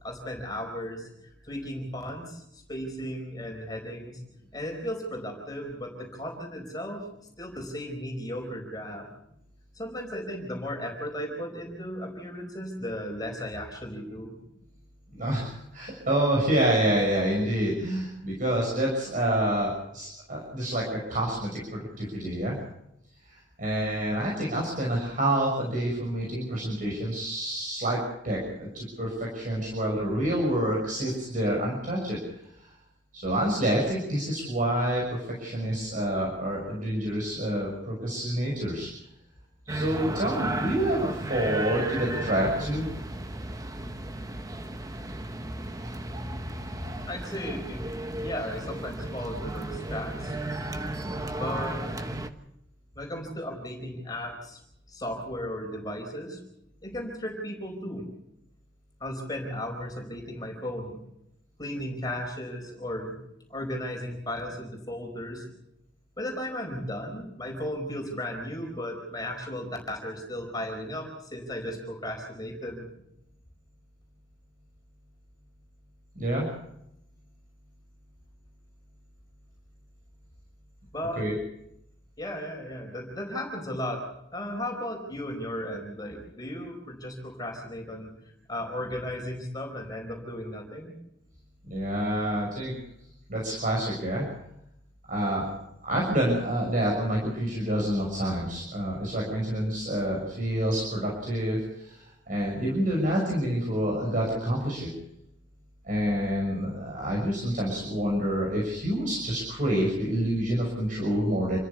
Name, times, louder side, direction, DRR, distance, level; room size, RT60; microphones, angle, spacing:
voice 1, 0.0-4.2 4.5-7.1 7.4-9.1 9.7-14.3 47.1-47.8 48.2-50.3 51.3-51.8 52.9-54.6 54.9-56.4 56.8-58.0 59.0-61.0 61.6-63.2 63.5-65.5 66.2-72.8 80.9-81.3 82.2-84.1 84.3-88.1 88.5-90.9, left 1 dB, 20° left, 1 dB, 4.7 m, -35 dB
voice 2, 15.1-22.5 23.3-32.2 33.1-38.9 39.6-42.9 76.1-76.5 81.2-81.3 91.7-92.7 93.3-94.2 95.1-95.5 95.8-104.9 105.8-111.6, right 1 dB, 45° right, -3 dB, 6.3 m, -28 dB
sound 1, 39.7-52.3, right 1 dB, 20° right, 1.2 m, -34 dB
28.5 x 14.5 x 7.0 m, 0.80 s
head